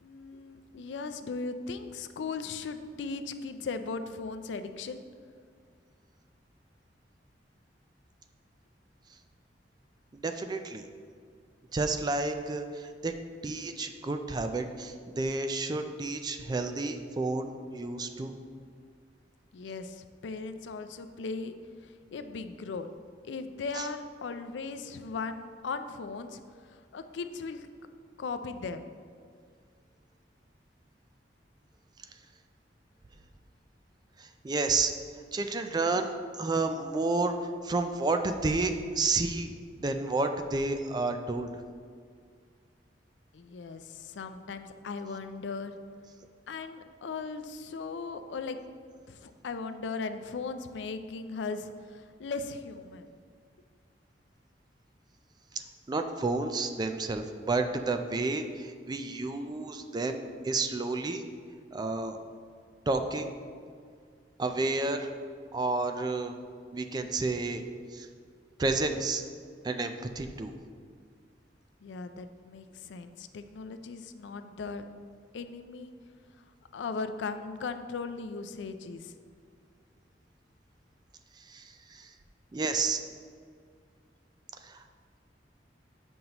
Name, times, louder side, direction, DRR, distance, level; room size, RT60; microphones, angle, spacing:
voice 1, 0.0-5.0 19.5-22.9 23.3-27.7 28.2-28.9 43.3-45.7 46.5-48.6 49.1-53.1 71.8-74.9 75.3-75.9 76.7-79.1, left 4 dB, 90° left, 9 dB, 0.4 m, -38 dB
voice 2, 10.1-10.9 11.7-13.1 13.4-18.3 23.7-23.9 34.2-34.9 35.3-36.1 36.4-37.4 37.6-39.5 39.8-41.5 55.9-61.2 61.7-62.2 62.9-63.3 64.4-65.1 65.5-66.4 66.7-67.6 67.9-68.1 68.6-69.2 69.6-70.5 81.5-82.1 82.5-83.0 84.6-84.8, right 3 dB, 25° right, 7 dB, 0.3 m, -30 dB
7.7 x 5.3 x 2.9 m, 2.1 s
head